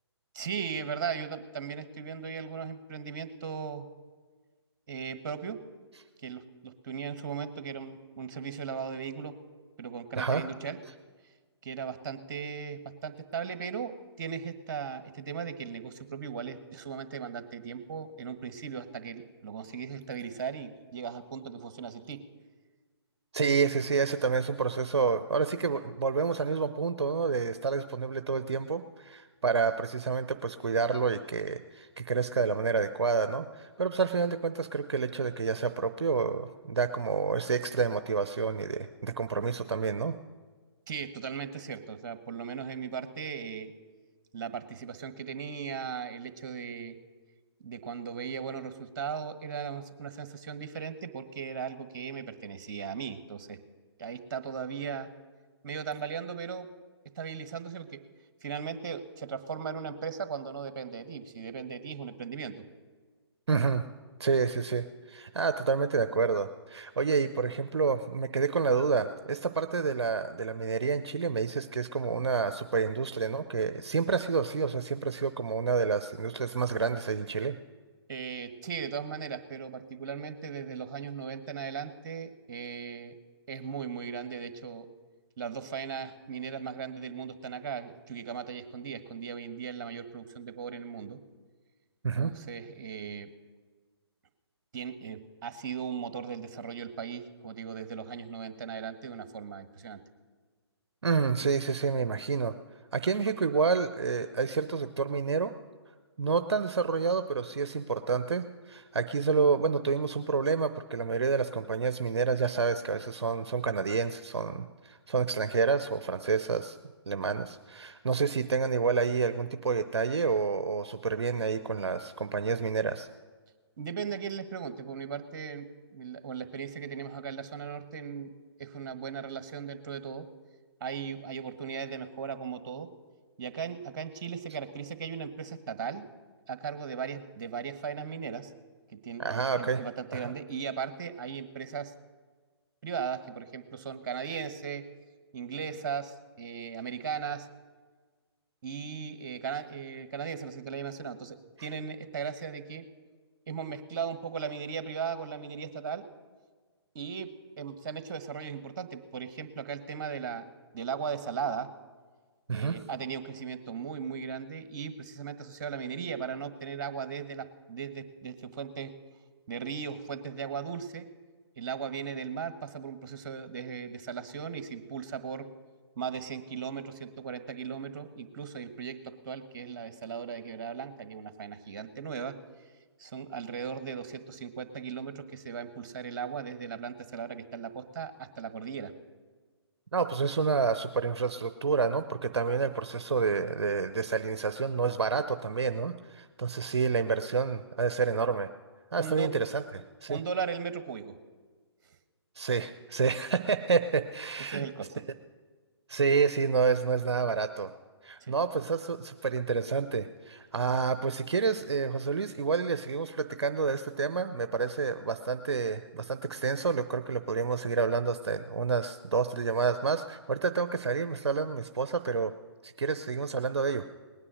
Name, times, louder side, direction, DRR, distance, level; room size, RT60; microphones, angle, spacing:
voice 1, 0.3-3.9 4.9-5.6 6.2-9.3 9.8-10.8 11.6-13.9 14.2-22.2 40.9-43.7 44.3-46.9 47.6-53.6 54.0-55.1 55.6-56.7 57.2-57.9 58.4-62.5 78.1-83.2 83.5-84.9 85.4-91.2 92.2-93.3 94.7-100.0 123.8-128.3 128.6-130.3 130.8-132.9 133.4-136.1 136.5-138.5 138.9-141.9 142.8-144.8 145.3-147.5 148.6-152.8 153.5-156.1 156.9-157.3 157.6-160.4 160.7-161.7 162.5-168.9 169.5-171.1 171.6-175.5 176.0-182.3 183.0-188.9 199.0-199.3 200.1-201.1 204.5-205.0 208.2-208.4, right 7 dB, 45° right, 10 dB, 1.4 m, -37 dB
voice 2, 10.2-10.5 23.3-40.1 63.5-63.8 64.2-77.6 92.0-92.3 101.0-102.5 102.9-105.5 106.2-116.8 117.1-123.1 139.2-139.8 140.1-140.3 162.5-162.8 189.9-198.5 198.9-200.2 202.4-204.6 205.9-207.7 208.0-222.3 222.6-223.9, right 5 dB, 70° right, 10 dB, 0.8 m, -29 dB
19.5 x 9.8 x 6.3 m, 1.5 s
figure-of-eight pair, 140°, 14 cm